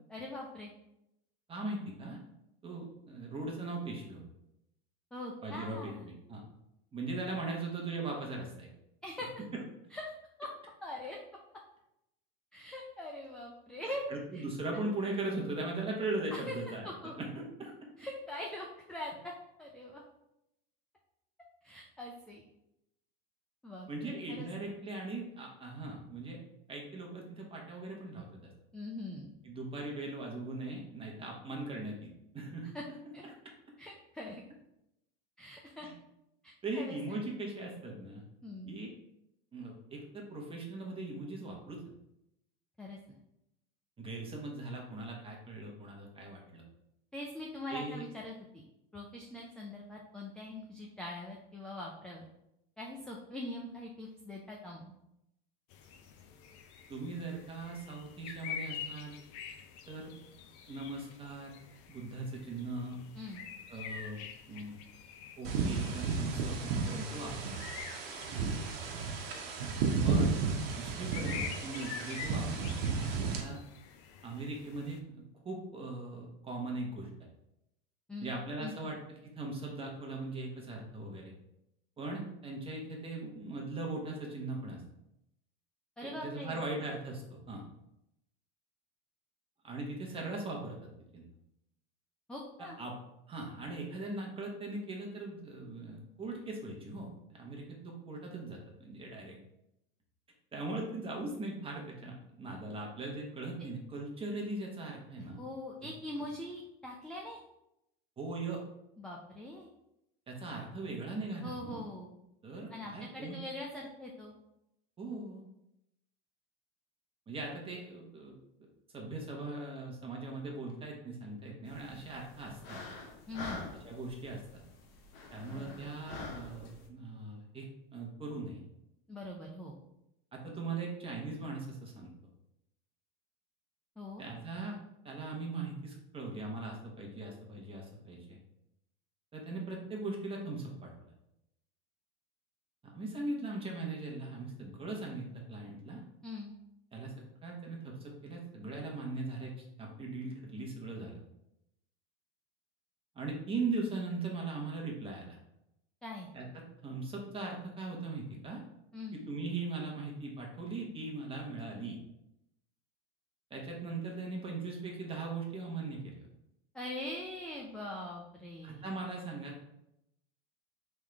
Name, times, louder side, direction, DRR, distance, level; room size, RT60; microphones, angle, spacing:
voice 1, 0.1-0.7 5.1-6.0 9.0-9.3 9.9-10.0 10.4-10.5 10.8-11.2 12.5-14.1 14.3-14.4 16.3-16.6 16.8-17.1 18.0-19.3 19.6-20.0 21.6-22.4 23.6-24.7 28.7-29.3 32.7-32.8 33.1-33.2 33.8-34.4 35.4-35.9 36.4-37.2 38.4-38.8 42.8-43.2 47.1-48.6 48.9-52.2 52.8-54.9 63.1-63.4 78.1-78.7 86.0-86.6 92.3-92.8 105.2-107.4 109.0-109.7 111.4-112.1 112.7-114.4 123.3-123.6 125.5-125.8 129.1-129.8 134.0-134.2 146.2-146.5 156.0-156.3 158.9-159.2 166.7-168.9, left 1 dB, 5° left, -2 dB, 0.3 m, -43 dB
voice 2, 1.5-2.2 2.6-4.2 5.4-6.4 6.9-8.7 9.5-9.6 14.1-16.9 17.2-17.7 23.9-26.4 26.7-28.5 29.4-32.7 33.2-33.3 35.8-35.9 36.6-38.2 38.7-38.9 39.5-41.8 44.0-46.6 47.7-48.0 56.9-59.2 59.9-60.1 60.7-61.5 61.9-63.0 63.7-64.7 65.4-67.5 70.0-70.3 70.7-72.9 73.2-73.6 74.2-75.0 75.4-77.3 78.2-79.0 79.2-81.3 82.0-84.8 86.1-87.6 89.6-90.8 91.1-91.3 92.6-92.9 93.3-99.4 100.5-105.4 108.2-108.6 110.3-111.8 112.4-113.4 115.0-115.4 117.3-118.3 118.9-122.8 123.8-124.4 125.3-127.6 127.9-128.6 130.3-132.1 134.2-134.8 135.0-138.4 139.3-141.1 142.8-146.0 146.9-147.1 147.4-149.5 149.8-151.2 153.1-155.4 156.3-158.6 159.1-162.0 163.5-166.2 168.6-169.6, right 2 dB, 20° right, -1 dB, 1.1 m, -40 dB
sound 1, 55.7-75.0, left 7 dB, 50° left, 0.6 m, -47 dB
sound 2, 65.4-73.4, right 4 dB, 75° right, 0.9 m, -33 dB
Sigh (female voice), 121.7-126.9, left 3 dB, 70° left, 0.9 m, -46 dB
3.6 x 3.3 x 3.4 m, 0.84 s
supercardioid pair, 115°, 30 cm